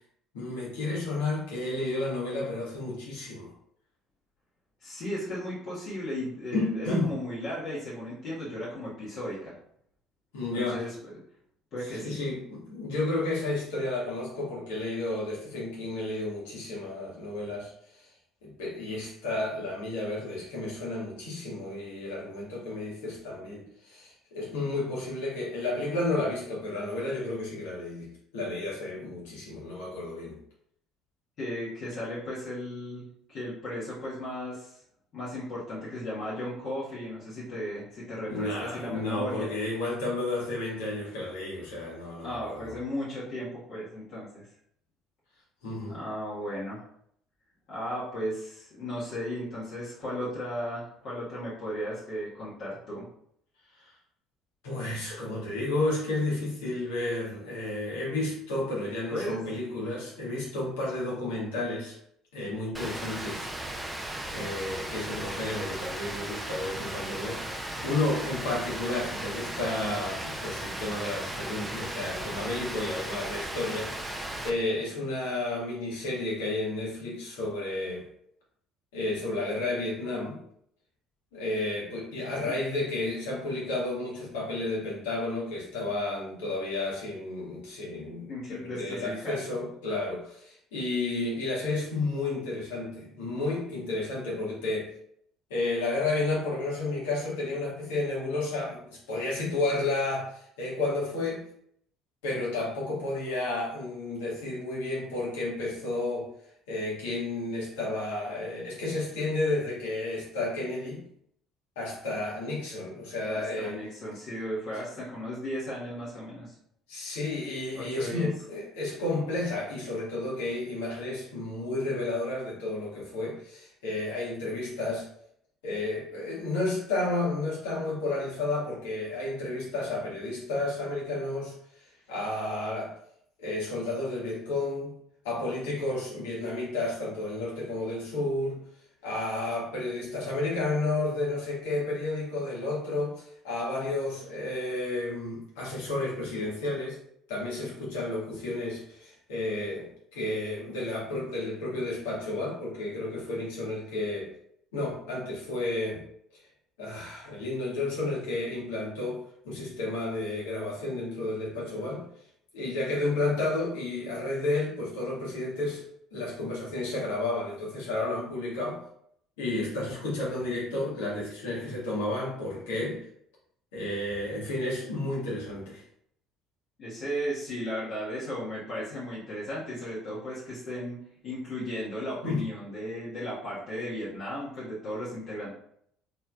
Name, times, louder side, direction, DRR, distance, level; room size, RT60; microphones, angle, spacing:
voice 1, 0.3-3.5 6.5-7.1 10.3-10.8 12.0-17.7 18.0-18.1 18.4-30.4 38.3-42.7 45.6-46.0 54.6-62.0 62.3-63.5 64.3-78.1 78.9-80.4 81.3-94.9 95.5-101.4 102.2-106.3 106.7-111.0 111.8-113.8 116.9-125.1 125.6-131.5 132.1-132.9 133.4-134.9 135.2-138.6 139.0-147.0 147.3-154.3 154.7-156.0 156.8-159.2 159.4-162.0 162.5-165.8 166.1-168.8 169.4-173.0 173.7-175.8 182.2-182.4, left 2 dB, 70° left, -5 dB, 1.8 m, -32 dB
voice 2, 4.8-9.6 10.5-11.2 11.7-12.2 31.4-33.0 33.3-34.8 35.1-39.5 42.2-44.5 45.9-46.8 47.7-53.1 59.1-59.4 82.5-82.6 88.3-89.4 113.3-116.6 117.8-118.3 176.8-181.0 181.2-185.5, equal, 50° left, -8 dB, 1.7 m, -35 dB
Rain, 62.7-74.5, right 1 dB, 10° right, 0.8 m, -36 dB
4.3 x 4.3 x 2.4 m, 0.68 s
figure-of-eight pair, 55°, 0 cm